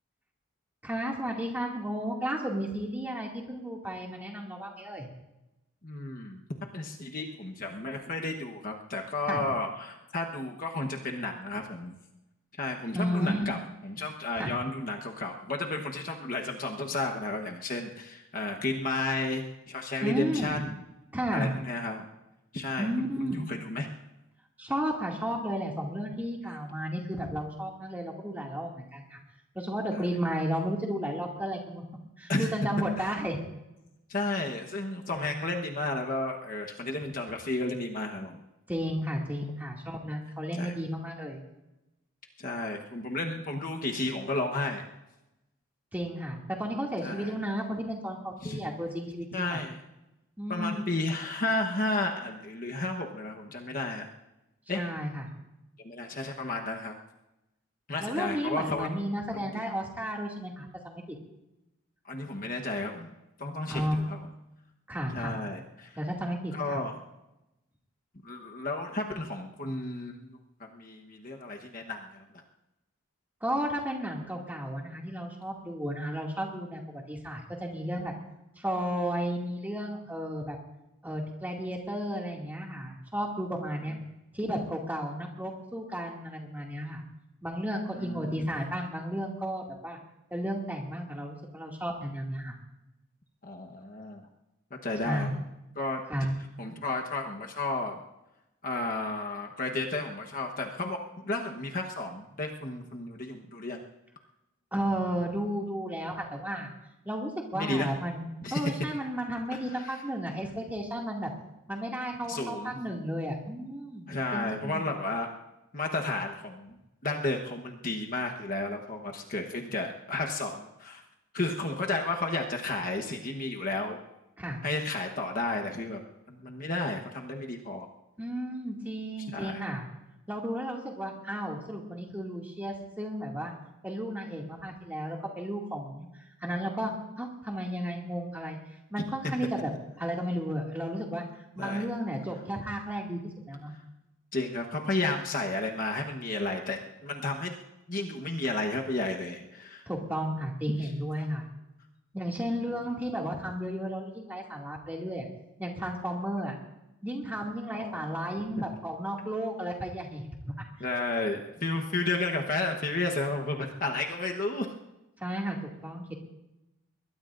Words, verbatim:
ค่ะสวัสดีค่ะคุณโอ๊กล่าสุดมีซีรีส์อะไรที่เพิ่งดูไปมาแนะนำเราบ้างไหมเอ่ยอืมถ้าเป็นซีรีส์ผมจะไม่ค่อยได้ดูครับแต่ก็ค่ะถ้าดูก็คงจะเป็นหนังนะครับผมใช่ผมอืชอบดูหนังเก่ามผมชอบอ่าย้อนค่ะดูหนังเก่าๆผมก็จะเป็นคนที่ชอบดูอะไรซ้ำๆซากๆนะครับอย่างเช่นเอ่อกรีนไมล์ชอว์แชงกอืมรีเดมชั่นค่ะอะไรพวกเนี้ยครับใช่อืคุณคุณมอยู่เคยดูไหมชอบค่ะชอบเลยแหละสองเรื่องที่กล่าวมานี่คือแบบเราชอบมากเลยเราก็ดูหลายรอบเหมือนกันค่ะโดยเฉพาะ The ใช่ Green Mile เราไม่รู้จะดูหลายรอบก็อะไรก็ไม่รู้ดูจนจำบทได้ ใช่ซึ่งทอมแฮงค์เล่นดีมากแล้วก็เออคนที่เล่นเป็นจอห์นกัฟฟี่ก็เล่นดีมากครับผมจริงค่ะจริงค่ะชอบนะเขาเล่นได้ดีใช่มากๆเลยใช่ผมผมเล่นผมดูกี่ทีผมก็ร้องไห้จริงค่ะแต่ตอนนี้เขาเสียใช่ ชีวิตแล้วนะคนที่เป็นจอห์นคอฟฟี่อ่ะตัวจริงชีวิตจริใช่งอ่ะอืประมามณปีห้าห้าหรือหรือห้าหกเนี่ยนะผมจำไม่ได้ฮะเอ๊ะใช่ค่ะ จำไม่ได้ใช่ใช่ประมาณนั้นครับน่าแล้วเรื่องเสียดายเพนี้เหมือนราะว่าเขาเหมือนมีนักแสเขาเล่นดีดงได้ออสการ์ด้วยใช่ไหมคะถ้าจำไม่ผิดอันนี้ผมไม่แน่ใจครับผมต้องต้องอ๋อเช็คดูครับผมค่ะใช่ค่ะแต่ถ้าจำไม่ผิดก็ค่ะแล้วถ้าเป็นของคุณดูครับมีมีเรื่องอะไรที่แนะนำไหมครับหนังก็ถ้าเป็นหนังเก่าๆอะนะคะที่เราชอบดูนะคะเราชอบดูแนวประวัติศาสตร์ก็จะมีเรื่องแบบทรอยมีเรื่องเออแบบเออ gladiator อะไรอย่างเงี้ยค่ะชอบดูประมาณเนี้ยที่แบบเก่าๆนักรบสู้กันอะไรประมาณเนี้ยค่ะบางเรื่องก็อือิงประวัติศาสตร์มบ้างบางเรื่องก็แบบว่าเป็นเรื่องแต่งบ้างแต่เรารู้สึกว่าเราชอบแนวๆเนี้ยค่ะอ๋อเข้าใจได้ใช่ครับผมก็ค่ะผมทรอยทรอยผมก็ชอบอ่า Gladiator ผมก็ชอบแต่เขาบอกล่าสุดมีภาคสองได้คุณคุณดูได้ยังดูหรือยัง เออดูดูแล้วค่ะแต่ว่าเรารู้สึกว่าไม่ดีนะ มันเออใช่มันมันทำไม่ดีแล้วภาคหนึ่งอ่ะ expectation มันแบบมันไม่ได้เท่า สูงเท่าภาคหนึ่งเลยอ่ะอืมใช่จริงเพราะว่าแบบว่ามาตรฐานของดั้งเดิมเขามันดีมากอยู่แล้วแล้วพอมาเกิดขึ้นกับภาคสองคือผมเข้าใจว่าเขาอยากจะขายสิ่งที่มีอยู่แล้วๆค่ะให้ขายต่อได้แต่คือแบบมันมันไม่ได้เขาทำได้ไม่ดีพออืมจริงใช่จริงค่ะเราดูแล้วเรารู้สึกว่าอ้าวสรุปคนนี้คือลูเชียสซึ่งแบบว่าเป็นลูกนางเอกเมื่อภาคที่แล้วแล้วก็เป็นลูกของอันนั้นแล้วก็เอ้าทำไมยังไงงงอะไรมันค่อนข้างที่จะแบบอะไรก็ไม่รู้อะเรารู้สึกว่าบางเรื่องใช่เนี่ยจบแค่ภาคแรกดีที่สุดแล้วเนาะจริงครับเขาพยายามใส่อะไรมาให้มันมีอะไรแต่มันทำให้ยิ่งดูไม่มีอะไรเข้าไปใหญ่เลยถูกต้องค่ะจริงเห็นด้วยค่ะ อย่างเช่นเรื่องที่แบบว่าทำเยอะๆแล้วยิ่งไร้สาระไปเรื่อยๆอะอย่าง Transformer อ่ะยิ่งทำยิ่งไร้สาระยิ่งแบบออกนอกโลกอะไรไปใหญ่แบบว่าใช่ฟิลฟิลเดียวกันกับแฟ t ์แอนด์ฟิวเรียสครับผมแบบอะไรก็ไม่รู้ ใช่ค่ะถูกต้องคิด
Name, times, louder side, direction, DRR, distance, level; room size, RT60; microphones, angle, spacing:
voice 1, 0.8-5.1 9.3-9.4 12.9-13.5 14.4-14.6 20.0-20.6 21.1-21.6 22.8-23.4 24.6-29.2 29.5-31.8 32.2-33.4 38.7-41.4 45.9-49.6 50.4-50.8 54.7-55.3 58.0-61.0 63.7-64.0 64.9-65.4 66.0-66.8 73.4-78.1 78.6-80.6 81.0-83.9 84.3-87.0 87.4-90.0 90.3-92.5 95.0-95.4 96.1-96.4 104.7-106.7 107.0-111.3 111.7-114.9 124.4-124.6 128.2-129.9 130.3-133.5 133.8-136.1 136.4-138.6 138.9-139.7 140.0-141.2 141.6-143.2 143.5-143.7 149.9-151.5 152.1-155.3 155.6-156.6 157.0-160.5 161.6-162.0 165.2-166.0, equal, 10° right, -1 dB, 2.4 m, -33 dB
voice 2, 5.8-6.4 6.7-12.0 12.6-20.7 21.3-22.1 22.5-23.9 29.9-30.0 32.3-32.5 33.0-33.1 34.1-38.4 40.5-40.7 42.4-44.9 47.0-47.3 48.4-48.6 49.3-49.8 50.5-54.1 54.7-54.8 55.8-56.9 57.9-58.9 59.3-59.6 62.0-63.1 63.4-64.2 65.1-66.0 66.5-67.0 68.2-72.4 88.0-88.5 93.4-94.3 94.8-95.5 95.7-96.0 96.6-98.0 98.6-103.8 107.5-107.9 108.4-108.7 109.5-110.0 112.3-112.8 114.1-115.3 115.7-116.8 117.0-121.0 121.3-124.0 124.6-126.0 126.3-127.9 129.2-129.6 141.6-141.9 143.7-143.8 144.3-147.5 147.9-149.9 150.8-150.9 152.5-152.8 157.7-158.0 158.5-158.6 160.8-164.7, left 2 dB, 40° left, 2 dB, 1.2 m, -33 dB
22.5 x 20.5 x 2.6 m, 0.95 s
head